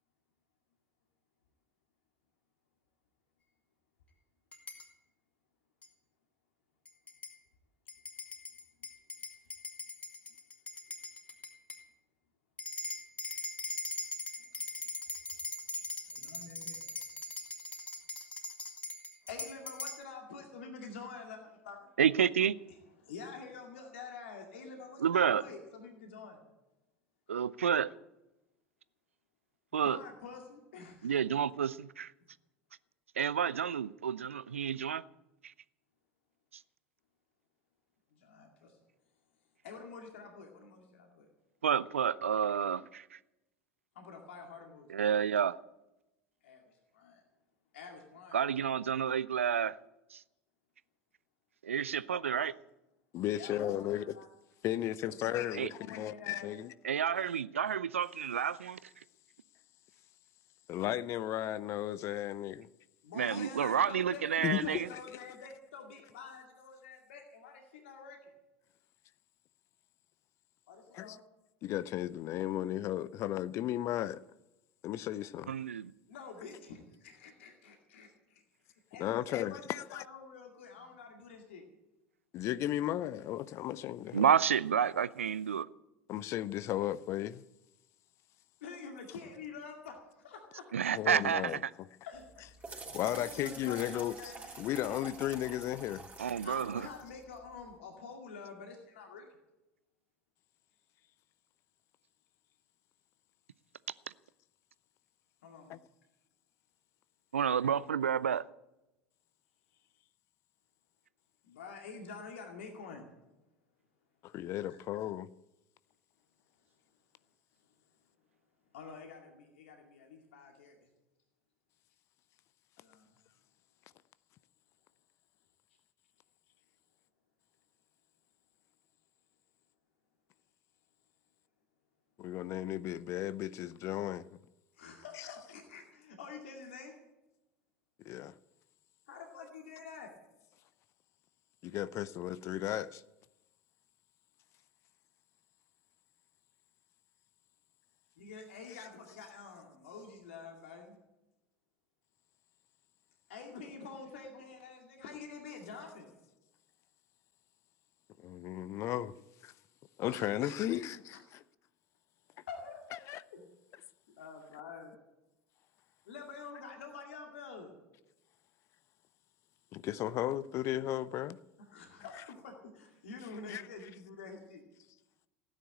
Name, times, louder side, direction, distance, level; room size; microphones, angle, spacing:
sound 1, 4.5-4.9 5.8-5.9 6.8-7.3 7.9-11.8 12.6-20.0, left 2 dB, 20° left, 3.4 m, -41 dB
voice 1, 14.4-14.7 15.3-15.4 16.1-17.0 19.2-21.9 22.7-26.4 27.3-27.4 29.7-31.2 38.1-38.8 39.6-41.3 43.9-44.9 46.4-47.2 47.7-48.7 51.9-52.2 53.3-54.3 55.4-56.5 63.0-68.2 70.7-71.2 76.1-78.4 78.9-81.7 88.6-90.7 92.1-92.3 93.0-94.5 96.4-99.3 105.4-105.8 111.4-113.0 114.7-114.8 118.7-120.8 122.8-123.2 134.7-136.9 139.1-140.1 148.2-151.0 153.3-156.1 160.0-160.5 161.1-161.2 162.5-162.8 163.3-163.5 164.1-164.9 166.0-167.7 171.7-174.6, left 5 dB, 65° left, 2.3 m, -48 dB
voice 2, 22.0-22.6 25.0-25.4 27.3-27.9 29.7-30.0 31.0-32.1 33.2-35.0 41.6-43.0 44.9-45.6 48.3-49.8 50.1-50.2 51.6-52.5 55.5-55.7 56.8-58.8 63.2-64.9 75.5-75.9 84.1-85.7 90.7-91.6 96.2-96.9 107.3-108.4, right 8 dB, 75° right, 0.4 m, -30 dB
voice 3, 53.1-54.2 54.6-56.7 60.7-62.7 63.3-63.5 64.4-65.0 70.9-71.2 71.6-74.2 74.8-75.5 79.0-80.0 82.3-84.3 86.1-87.4 90.9-91.9 92.9-96.1 105.7-105.8 114.2-115.3 132.2-134.2 135.2-135.3 138.0-138.3 141.6-143.0 148.8-148.9 158.2-159.1 159.4-159.5 160.0-161.4 163.1-163.2 169.7-171.4 173.5-173.6, left 13 dB, 40° left, 0.5 m, -35 dB
sound 2, 92.1-97.7, right 3 dB, 20° right, 3.3 m, -48 dB
15.5 x 9.9 x 8.6 m
figure-of-eight pair, 70°, 7 cm